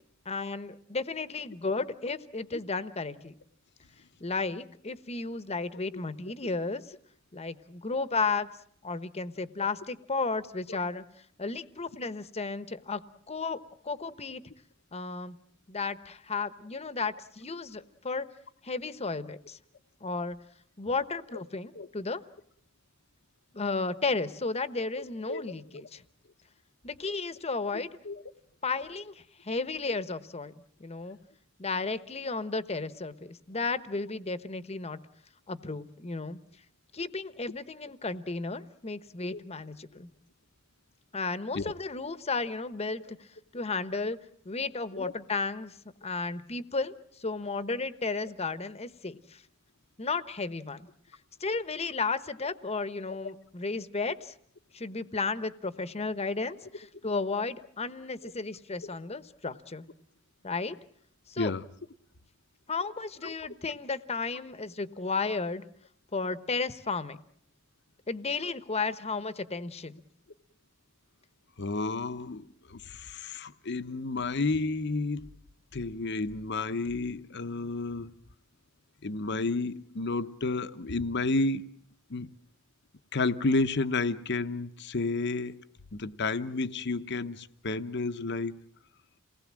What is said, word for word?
and definitely good if it is done correctly. Like if we use lightweight materials like grow bags, or we can say plastic pots, which are uh, leak proof resistant, a co- cocoa peat um, that have, you know, that's used for heavy soil beds, or waterproofing to the uh, terrace so that there is no leakage. The key is to avoid piling heavy layers of soil, you know, directly on the terrace surface. That will be definitely not approved, you know. Keeping everything in container makes weight manageable. And most of the roofs are, you know, built to handle weight of water tanks and people, so moderate terrace garden is safe, not heavy one. Still, very large setup or, you know, raised beds should be planned with professional guidance to avoid unnecessary stress on the structure, right? Yeah. So, how much do you think the time is required for terrace farming? It daily requires how much attention? Um, f- in my thing, in my uh, in my note, uh, in my calculation, I can say the time which you can spend is like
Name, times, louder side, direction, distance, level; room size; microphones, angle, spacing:
voice 1, 0.2-3.3 4.2-6.8 7.3-8.5 8.8-11.0 11.4-13.0 13.3-14.4 14.9-15.4 15.7-18.3 18.6-19.6 20.0-20.4 20.8-22.2 23.5-26.0 26.8-27.9 28.6-30.5 30.8-31.2 31.6-35.0 35.5-36.4 36.9-40.1 41.1-43.0 43.5-44.2 44.4-45.7 46.0-49.4 50.0-50.8 51.4-54.3 54.7-59.9 60.4-60.7 61.3-61.5 62.7-65.7 66.1-67.2 68.1-70.0, left 4 dB, 30° left, 1.1 m, -33 dB
voice 2, 71.6-75.3 75.7-78.1 79.0-81.7 82.1-82.3 83.1-85.6 85.9-88.6, left 3 dB, 60° left, 1.0 m, -31 dB
28.5 x 19.5 x 7.5 m
head